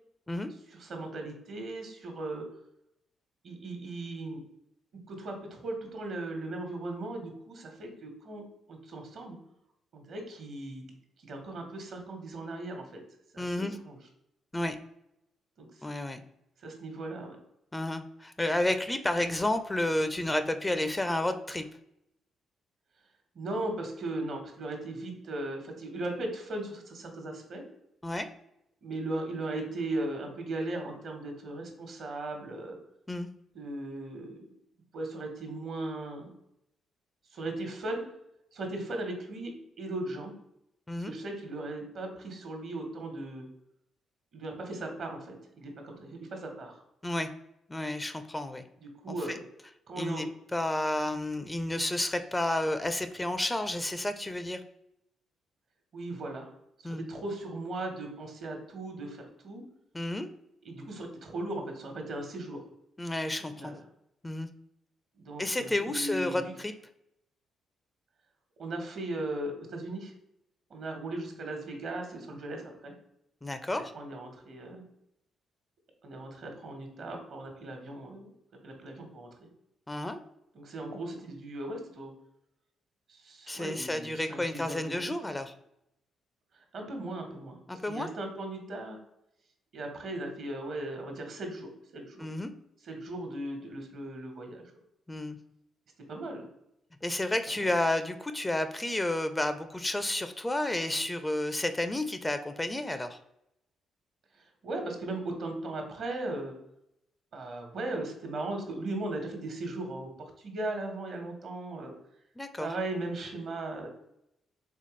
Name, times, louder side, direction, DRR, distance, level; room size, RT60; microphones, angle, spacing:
voice 1, 0.7-2.4 3.4-4.4 5.1-9.4 9.9-10.8 11.2-13.0 13.3-14.0 15.6-15.9 16.6-17.4 23.3-27.6 28.8-32.8 33.5-34.5 34.9-36.3 37.3-38.0 38.5-40.3 41.0-43.5 44.3-46.8 48.8-49.4 49.9-50.2 55.9-56.5 56.8-59.6 60.6-62.6 63.5-63.8 65.1-66.5 68.6-70.1 70.7-72.9 73.7-74.8 76.0-78.3 78.6-79.5 80.5-82.1 83.1-85.1 86.7-89.0 89.7-92.3 92.8-94.6 96.1-96.4 97.5-97.6 104.4-106.5 107.3-111.9 112.6-113.9, right 2 dB, 65° right, 3 dB, 1.3 m, -38 dB
voice 2, 13.4-13.8 14.5-14.8 15.8-16.2 17.7-21.6 28.0-28.3 33.1-33.3 40.9-41.1 47.0-47.3 47.7-48.6 49.3-49.4 50.0-50.3 50.5-54.6 56.8-57.0 59.9-60.3 63.0-63.7 64.2-64.5 65.4-66.7 73.4-73.8 79.9-80.2 83.5-85.5 87.7-88.1 92.2-92.5 95.1-95.4 97.0-103.2 112.4-112.7, left 1 dB, 15° left, 9 dB, 0.5 m, -31 dB
4.2 x 3.4 x 3.1 m, 0.80 s
supercardioid pair, 60°, 0 cm